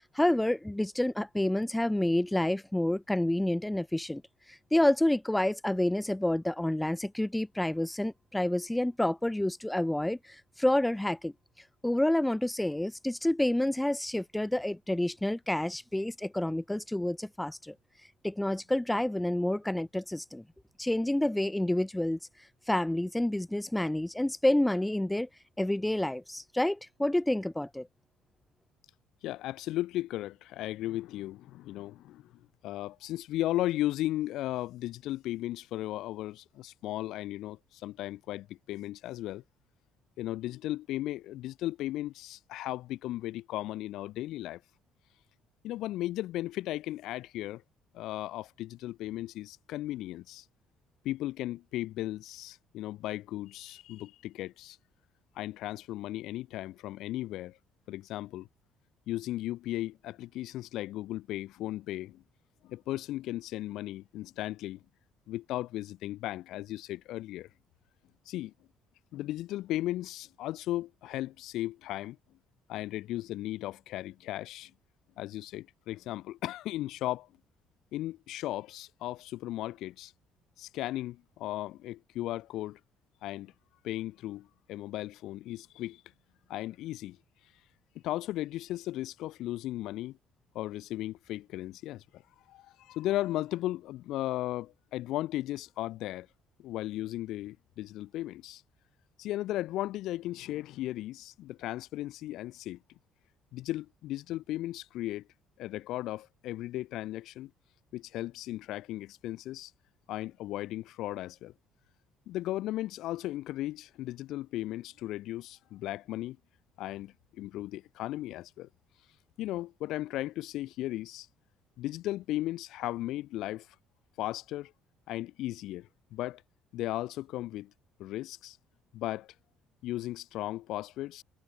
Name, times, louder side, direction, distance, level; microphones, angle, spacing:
voice 1, 0.1-4.2 4.5-11.3 11.8-17.7 18.2-20.4 20.8-22.2 22.7-25.3 25.6-27.9, left 1 dB, 5° left, 0.5 m, -29 dB
voice 2, 29.2-39.4 40.2-44.6 45.6-47.6 47.9-50.4 51.0-54.8 55.4-57.6 57.9-58.5 59.1-62.2 62.6-64.8 65.3-67.5 68.3-68.5 69.1-72.2 72.7-74.7 75.2-77.3 77.9-80.1 80.6-82.8 83.2-83.5 83.8-86.0 86.5-87.2 88.0-90.2 90.5-92.2 92.5-96.3 96.6-98.6 99.2-102.8 103.5-105.2 105.6-107.5 107.9-109.7 110.1-111.5 112.3-116.4 116.8-118.7 119.4-121.3 121.8-123.7 124.2-124.7 125.1-126.4 126.7-127.7 128.0-128.6 128.9-129.3 129.8-131.2, left 15 dB, 75° left, 0.4 m, -36 dB
cardioid pair, 90°, 0 cm